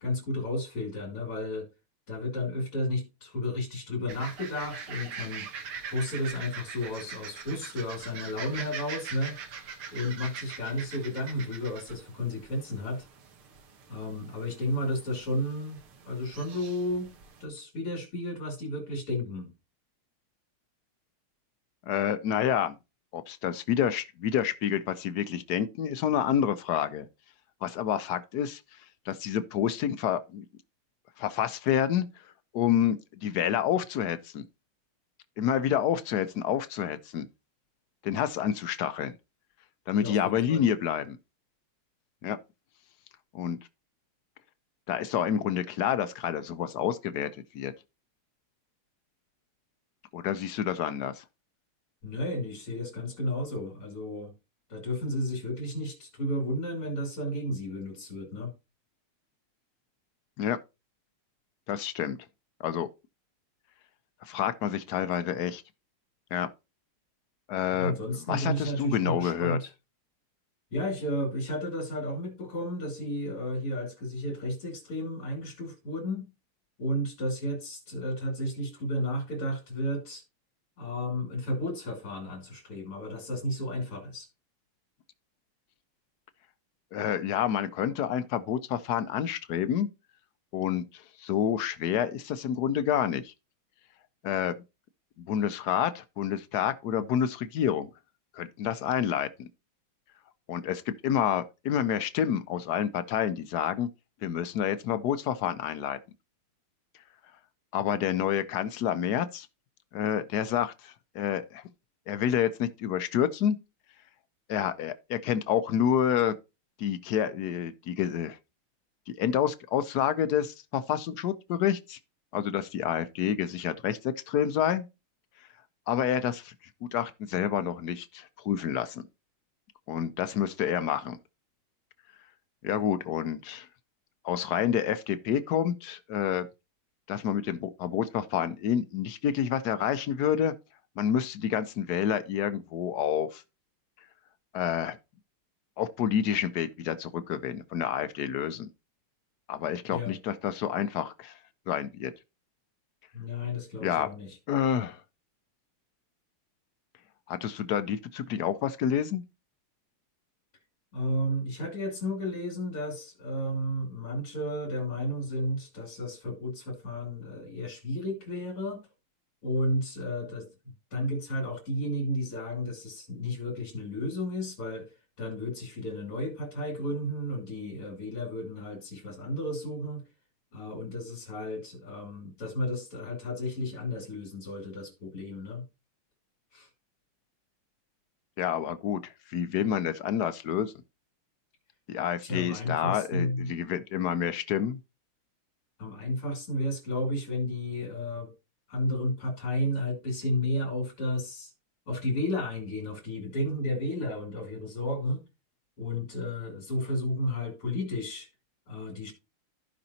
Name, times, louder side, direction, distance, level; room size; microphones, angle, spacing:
voice 1, 0.0-1.7 2.1-5.5 5.9-9.4 9.9-13.1 13.9-15.8 16.1-17.1 17.4-19.5 40.0-40.6 52.0-54.3 54.7-58.5 67.7-69.7 70.7-76.3 76.8-80.2 80.8-84.3 149.9-150.2 153.1-154.4 160.9-168.8 169.4-170.5 170.9-180.0 180.5-185.6 186.5-186.7 192.2-193.5 195.8-198.3 198.7-201.5 201.9-205.2 205.8-208.3 208.7-209.1, left 1 dB, 90° left, 3.6 m, -32 dB
sound 1, 4.1-17.4, right 6 dB, 80° right, 2.1 m, -43 dB
voice 2, 21.9-22.7 23.1-27.1 27.6-28.6 29.1-30.4 31.2-32.1 32.5-34.4 35.4-37.3 38.0-39.1 39.9-41.2 42.2-42.4 43.3-43.6 44.9-47.7 50.1-51.2 60.4-60.6 61.7-62.2 62.6-62.9 64.2-65.6 66.3-66.5 67.5-67.9 68.3-69.6 86.9-89.9 90.5-93.3 94.2-94.5 95.3-97.9 98.3-99.5 100.5-103.9 104.2-106.0 107.7-109.5 109.9-111.6 112.1-113.6 114.5-116.3 116.8-118.4 119.2-122.0 122.3-124.8 125.9-126.5 126.9-129.1 129.9-131.2 132.6-133.7 134.2-136.5 137.1-140.5 141.0-143.4 144.5-145.0 145.8-148.7 149.5-151.3 151.7-152.1 153.8-154.1 154.5-155.0 157.3-159.2 188.4-190.7 191.9-194.8, left 9 dB, 70° left, 0.9 m, -28 dB
14.5 x 5.3 x 2.8 m
omnidirectional pair, 2.4 m